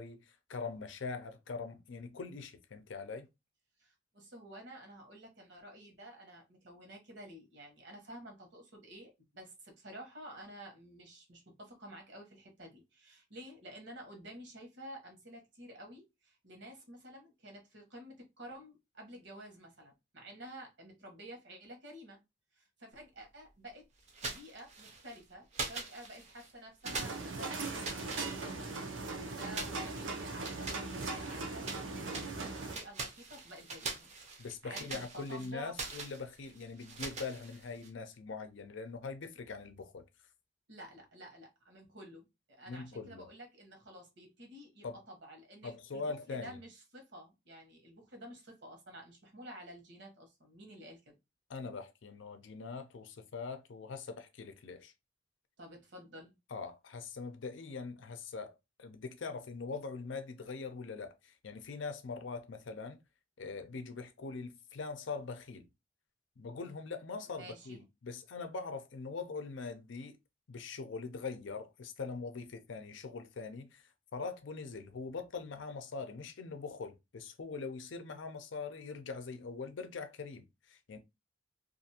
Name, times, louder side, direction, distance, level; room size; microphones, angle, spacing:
voice 1, 0.0-3.3 34.4-40.0 42.7-43.3 44.8-45.0 45.6-46.6 51.5-54.9 56.5-63.0 63.4-65.7 66.4-70.2 70.5-73.8 74.1-81.0, left 4 dB, 80° left, 0.5 m, -42 dB
voice 2, 3.8-22.2 22.5-23.8 24.2-28.0 28.3-35.7 40.7-51.2 55.6-56.3 67.4-67.8, right 1 dB, 65° right, 1.1 m, -51 dB
sound 1, 24.1-25.2 25.5-26.5 26.8-28.9 29.5-31.8 32.1-37.9, right 3 dB, 35° right, 0.6 m, -43 dB
sound 2, 26.8-32.8, right 3 dB, 90° right, 0.7 m, -39 dB
2.5 x 2.5 x 2.7 m
head